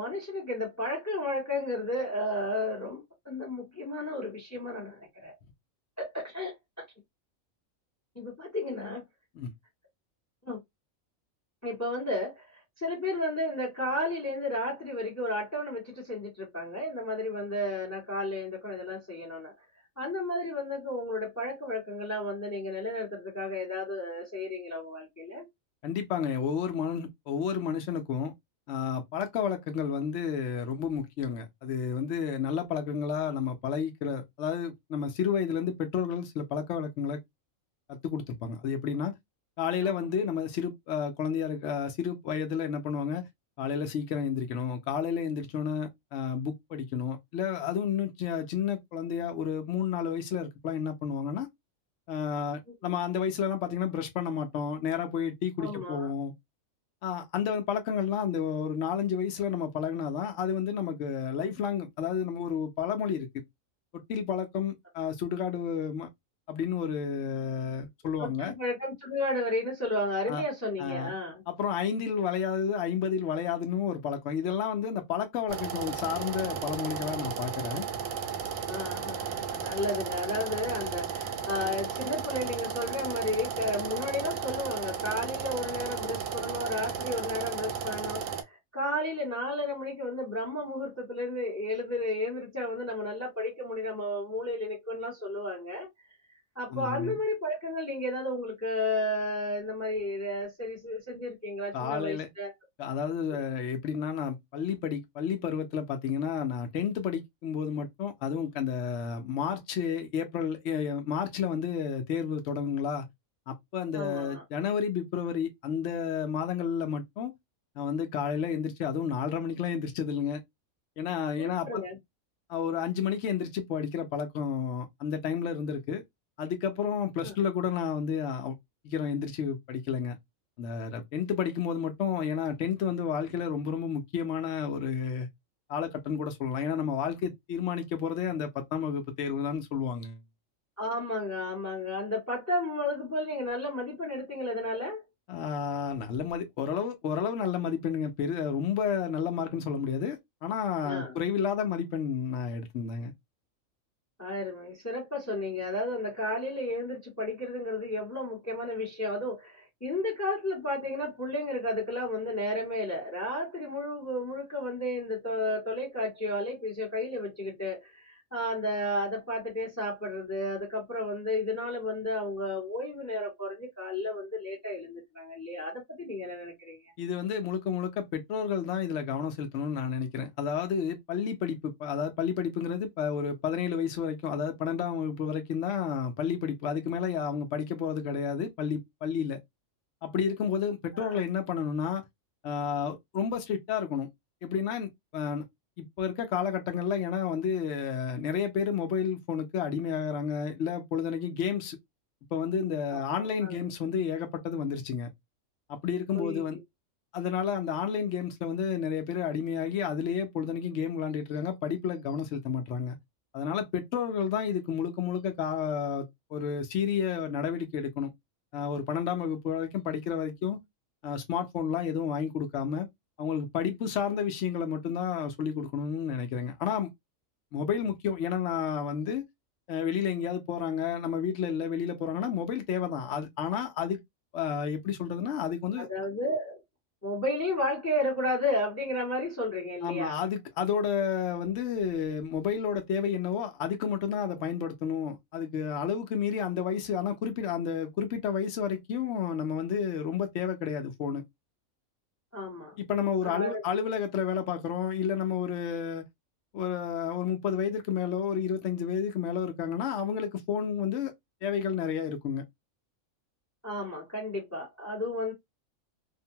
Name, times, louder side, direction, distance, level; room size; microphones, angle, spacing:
voice 1, 0.0-5.4 6.0-6.5 8.1-9.0 10.5-10.6 11.6-19.5 20.0-25.4 39.8-40.1 52.8-52.9 55.6-56.1 68.2-71.4 78.7-95.9 96.5-102.5 103.3-103.4 113.9-114.4 121.4-122.0 127.2-127.3 140.8-145.0 150.8-151.1 154.2-176.9 190.9-191.2 202.9-203.7 206.1-206.5 235.8-236.6 237.0-240.2 252.3-252.8 253.2-253.6 263.6-265.3, left 1 dB, 15° left, 1.0 m, -33 dB
voice 2, 25.8-28.3 28.7-37.2 37.9-39.1 39.6-43.3 43.6-51.5 52.1-56.3 57.0-63.3 63.9-66.1 66.5-68.5 70.3-70.4 70.8-71.1 71.5-77.9 96.7-97.1 101.7-102.3 102.8-113.1 113.5-117.3 117.8-120.4 121.0-121.8 122.5-126.0 126.4-128.6 128.8-130.2 130.6-135.3 135.7-140.2 145.3-153.1 177.0-189.4 190.0-192.0 192.4-194.1 194.4-195.5 195.8-201.8 202.3-205.1 205.7-206.6 207.1-213.0 213.3-218.1 218.5-220.6 221.0-222.9 223.2-226.9 227.5-229.2 229.7-234.0 234.3-235.9 239.8-251.2 252.8-256.0 256.5-261.1 261.4-262.4, left 7 dB, 70° left, 0.8 m, -31 dB
sound 1, 75.5-88.4, right 7 dB, 80° right, 1.0 m, -34 dB
2.6 x 2.1 x 2.7 m
omnidirectional pair, 1.4 m